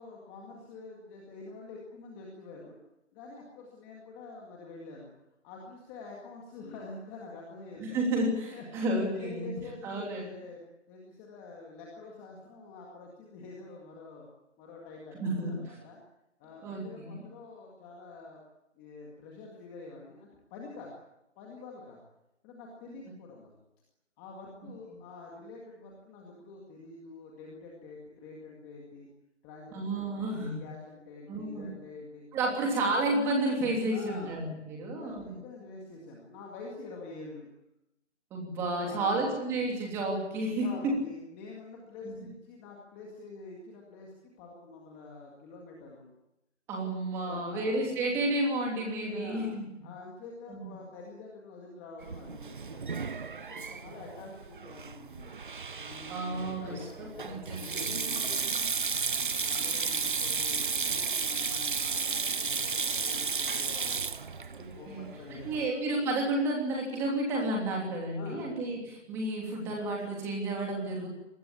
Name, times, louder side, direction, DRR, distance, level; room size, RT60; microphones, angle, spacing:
voice 1, 0.0-2.8 3.1-5.1 5.4-8.0 8.5-8.7 9.1-10.6 10.9-14.3 14.6-16.0 16.4-18.4 18.8-21.0 21.4-22.0 22.4-23.6 24.2-29.1 29.4-32.2 33.9-34.3 34.8-37.5 38.8-39.3 40.6-46.1 47.2-47.8 48.7-49.5 49.8-55.4 55.9-58.6 59.3-64.1 64.7-65.6 68.1-68.4, left 3 dB, 10° left, -2 dB, 1.9 m, -47 dB
voice 2, 7.8-9.5 9.8-10.3 15.2-15.8 16.6-17.2 29.7-30.6 31.3-31.7 32.3-35.4 38.3-41.0 42.0-42.1 46.7-49.6 50.5-50.7 56.1-57.9 64.5-71.1, right 2 dB, 5° right, 0 dB, 3.1 m, -31 dB
Sink (filling or washing), 52.0-65.7, right 5 dB, 45° right, 0.9 m, -33 dB
25.5 x 20.0 x 8.4 m, 0.88 s
figure-of-eight pair, 170°, 37 cm